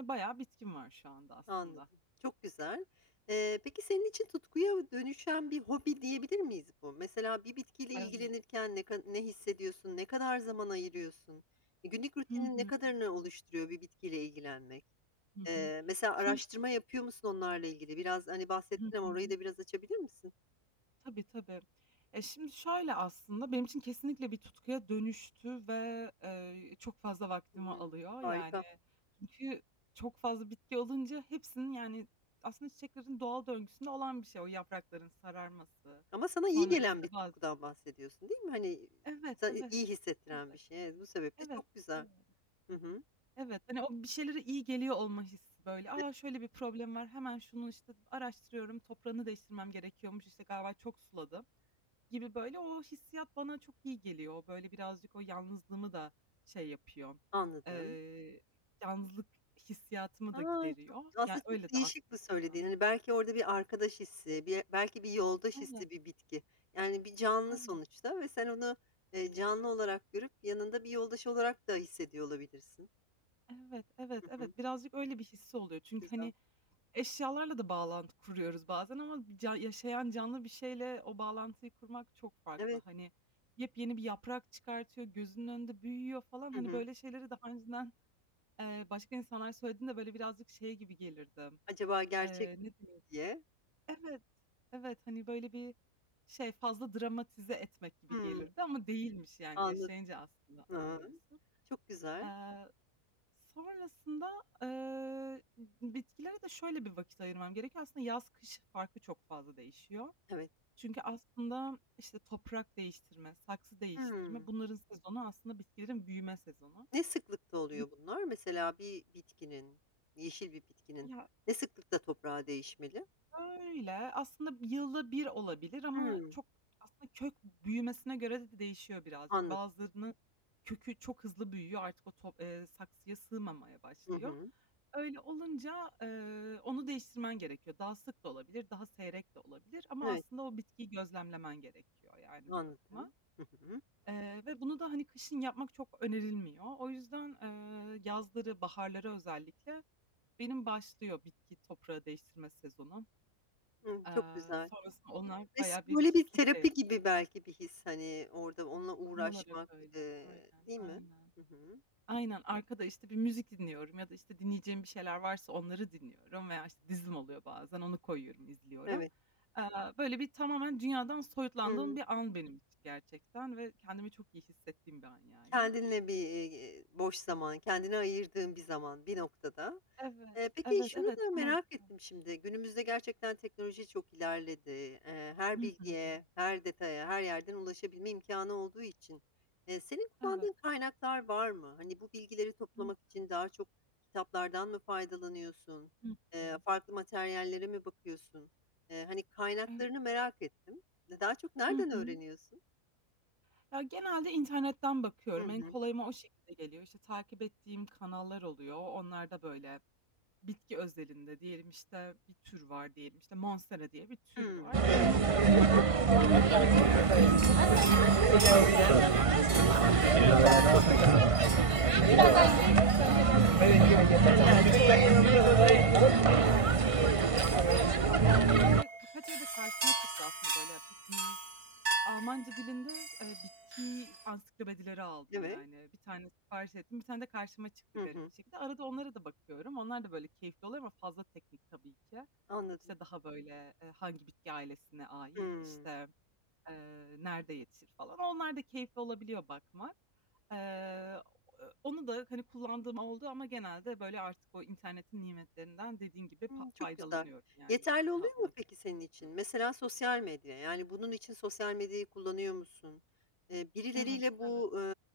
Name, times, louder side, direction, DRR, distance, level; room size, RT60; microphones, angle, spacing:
voice 1, 0.0-1.9 7.9-8.3 12.3-12.8 15.4-15.7 16.3-16.4 18.8-19.3 21.0-21.6 22.1-28.8 29.2-29.6 30.0-32.1 32.4-36.0 36.5-36.8 37.1-37.3 39.0-39.7 40.3-40.4 41.4-41.6 41.9-42.1 43.4-45.4 45.6-47.8 48.1-51.4 52.1-53.6 53.8-56.1 56.5-57.2 57.7-58.4 58.8-59.2 59.6-61.9 62.5-62.6 65.6-65.8 67.6-67.8 73.5-76.3 76.9-82.0 82.5-83.1 83.6-84.4 84.7-87.9 88.6-91.6 92.2-93.0 93.9-94.2 94.7-95.7 96.3-101.1 102.2-102.7 103.6-110.1 110.8-116.9 117.7-117.8 121.0-121.3 123.3-126.4 126.8-126.9 127.1-130.1 130.6-131.9 132.2-132.7 133.1-134.3 134.9-141.7 142.1-142.5 142.9-143.1 144.1-145.7 146.0-149.8 150.4-151.2 151.8-153.0 153.9-156.0 156.5-156.7 159.1-161.3 162.1-169.0 169.5-172.6 172.8-173.0 173.3-174.4 174.9-175.7 180.0-180.4 180.6-181.6 185.5-186.2 190.2-190.5 192.8-192.9 193.2-193.3 196.0-196.6 199.7-199.8 201.7-202.2 203.7-206.3 206.6-209.8 210.4-212.2 212.4-215.7 216.2-221.4 222.1-226.3 226.9-230.8 231.1-231.4 232.0-237.7 238.0-238.2 238.5-241.2 241.8-242.3 242.9-246.1 246.7-249.9 250.5-251.2 251.6-257.7 258.2-258.5 263.9-264.5, right 2 dB, 60° right, 4.7 m, -42 dB
voice 2, 1.5-1.8 2.2-2.8 3.3-4.3 4.5-11.4 11.8-14.8 15.4-20.1 27.7-27.9 28.2-28.6 36.1-37.1 37.4-38.9 39.4-41.3 41.8-42.1 42.7-43.0 57.3-58.0 60.3-60.7 61.1-61.3 61.7-66.0 66.3-66.4 66.7-68.8 69.1-72.9 74.4-74.5 76.2-76.3 82.6-82.8 86.5-86.8 91.7-92.5 93.1-93.4 98.1-98.5 99.6-99.9 100.7-101.2 101.9-102.3 110.3-110.5 114.0-114.5 116.9-119.0 119.4-119.7 120.2-120.6 120.9-121.1 121.5-123.1 125.9-126.3 129.3-129.6 134.1-134.5 140.0-140.2 142.5-143.1 143.6-143.8 153.8-154.1 154.3-154.7 155.6-159.7 159.9-161.1 161.4-161.8 168.9-169.1 171.6-172.0 175.5-179.8 180.3-181.6 181.9-189.2 189.7-193.5 194.1-195.9 196.3-198.5 198.9-200.8 201.1-202.4 205.4-205.7 214.4-215.1 226.0-226.5 235.3-235.6 237.9-238.3 242.5-242.8 245.3-245.9 256.5-256.7 257.1-257.3 257.7-258.5 258.8-263.0 263.5-264.9, left 3 dB, 40° left, 3.1 m, -38 dB
sound 1, 214.7-228.8, right 5 dB, 35° right, 0.6 m, -24 dB
sound 2, 216.7-234.2, right 3 dB, 90° right, 4.9 m, -38 dB
open air
omnidirectional pair, 1.6 m